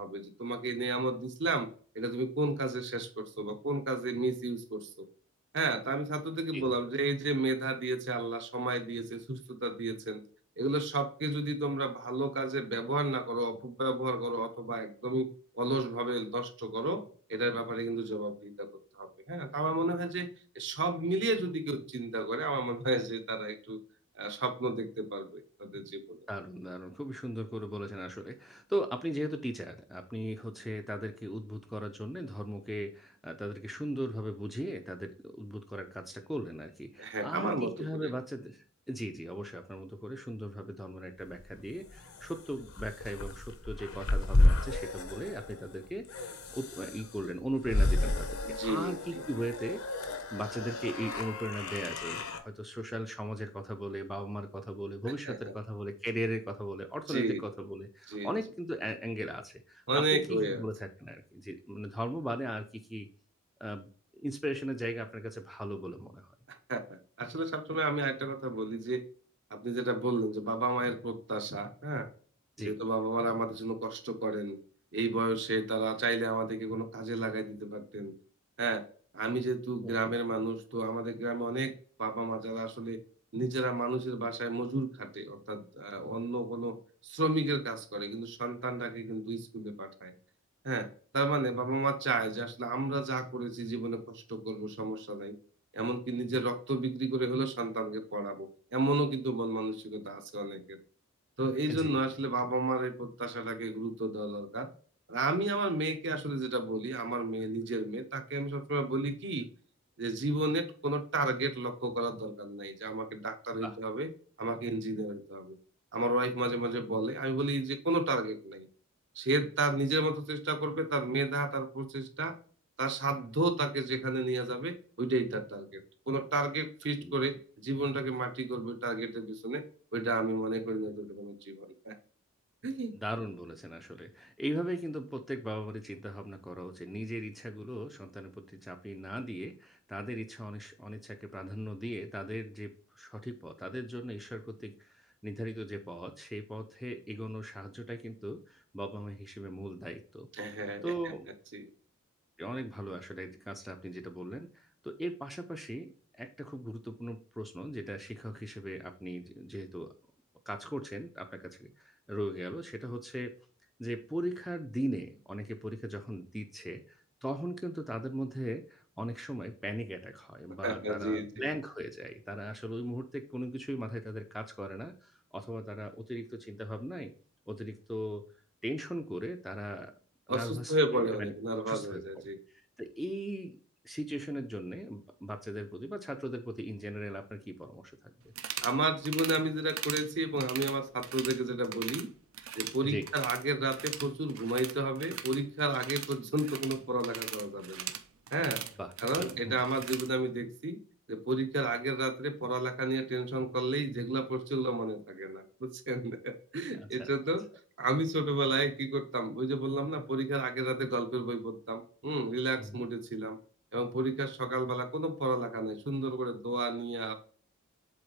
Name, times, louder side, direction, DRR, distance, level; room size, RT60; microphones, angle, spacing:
voice 1, 0.0-1.7 1.9-5.1 5.5-10.2 10.6-15.3 15.5-17.0 17.3-18.7 19.0-20.3 20.5-23.8 24.2-26.2 37.0-38.1 48.4-49.0 55.3-55.4 57.1-57.4 58.1-58.3 59.9-60.6 66.5-69.0 69.5-72.1 72.6-74.6 74.9-78.1 78.6-78.8 79.1-81.7 82.0-83.0 83.3-90.2 90.6-90.9 91.1-95.4 95.7-100.8 101.4-104.7 105.1-109.5 110.0-114.1 114.4-115.5 115.9-118.7 119.2-122.3 122.8-129.6 129.9-131.9 132.6-132.9 150.4-150.9 151.5-151.7 170.6-171.5 180.3-182.4 188.6-192.1 192.5-197.9 198.3-198.6 199.0-200.8 201.1-207.4 207.8-213.4 213.7-217.1, right 2 dB, 55° right, 8 dB, 1.0 m, -32 dB
voice 2, 26.3-49.8 50.3-63.1 63.6-63.9 64.2-66.3 72.6-72.8 79.8-80.0 101.7-102.0 113.6-113.8 127.0-127.2 132.9-150.3 150.5-151.3 152.4-159.9 160.5-163.3 163.8-177.1 177.5-178.2 178.6-179.9 180.3-181.3 181.7-182.0 182.5-183.6 183.8-188.1 192.8-193.1 198.8-199.6 206.8-207.1 212.6-212.8, equal, ahead, 4 dB, 0.5 m, -39 dB
sound 1, 41.3-52.4, left 2 dB, 75° left, 1.0 m, -32 dB
sound 2, 188.3-188.8 189.1-189.4 189.7-190.1 190.4-191.4 191.6-192.1 192.3-193.4 193.7-200.1, right 10 dB, 70° right, 0.7 m, -39 dB
7.8 x 4.0 x 3.2 m, 0.42 s
head